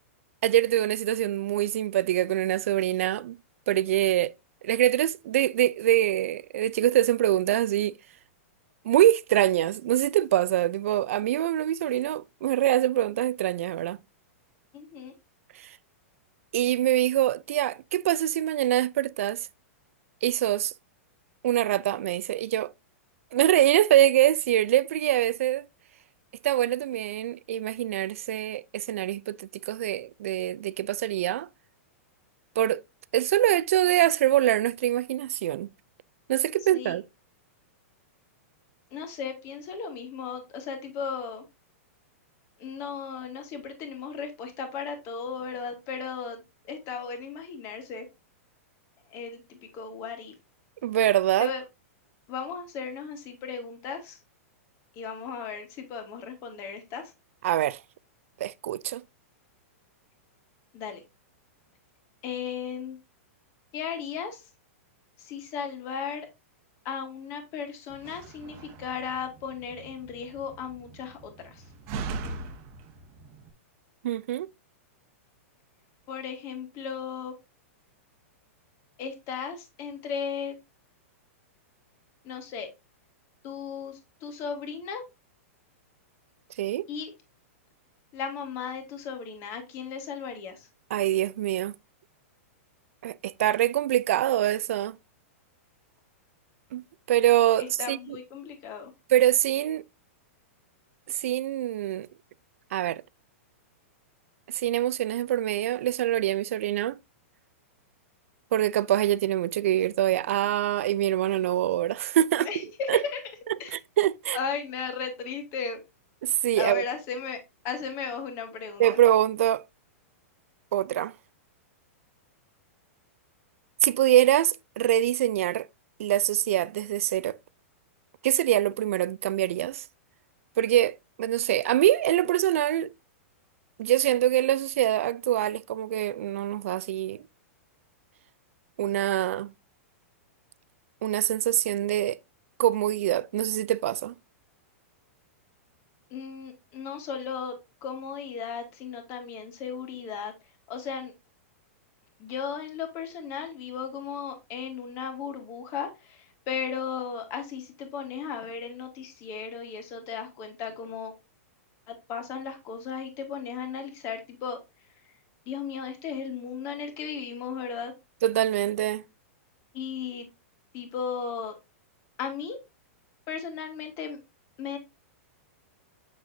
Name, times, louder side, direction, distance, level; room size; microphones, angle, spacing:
voice 1, 0.4-3.4 3.7-4.3 4.6-7.9 8.8-14.0 15.6-15.7 16.5-19.5 20.2-20.7 21.4-22.7 23.3-25.6 26.4-31.5 32.6-32.8 33.1-35.7 36.3-37.0 50.8-51.5 57.4-57.8 58.4-59.0 74.0-74.5 86.6-86.9 90.9-91.7 93.0-95.0 96.7-96.8 97.1-98.2 99.1-99.8 101.1-102.1 102.7-103.0 104.5-107.0 108.5-112.5 112.9-113.0 113.7-114.4 116.2-116.8 118.8-119.6 120.7-121.1 123.8-125.7 126.0-127.4 128.2-129.8 130.6-132.9 133.8-137.3 138.8-139.5 141.0-142.2 142.6-144.1 168.2-169.0, right 12 dB, 70° right, 0.4 m, -24 dB
voice 2, 14.7-15.1 36.7-37.0 38.9-41.4 42.6-48.1 49.1-50.3 51.4-51.6 52.3-54.2 54.9-57.0 60.7-61.0 62.2-63.0 63.7-64.4 65.2-66.3 66.8-71.6 76.1-77.3 79.0-80.6 82.2-82.7 83.4-85.0 86.9-87.1 88.1-90.7 97.6-98.9 112.4-113.2 113.6-113.8 114.3-115.8 116.6-117.4 117.6-118.8 146.1-150.3 150.7-151.1 152.2-161.1 161.9-164.6 165.5-167.9 169.7-170.3 170.7-171.5 172.2-172.6 173.3-174.2 174.6-174.8, left 6 dB, 35° left, 2.1 m, -36 dB
Slam, 67.9-73.5, right 4 dB, 35° right, 1.1 m, -41 dB
7.5 x 6.1 x 2.6 m
hypercardioid pair, 150°, 8 cm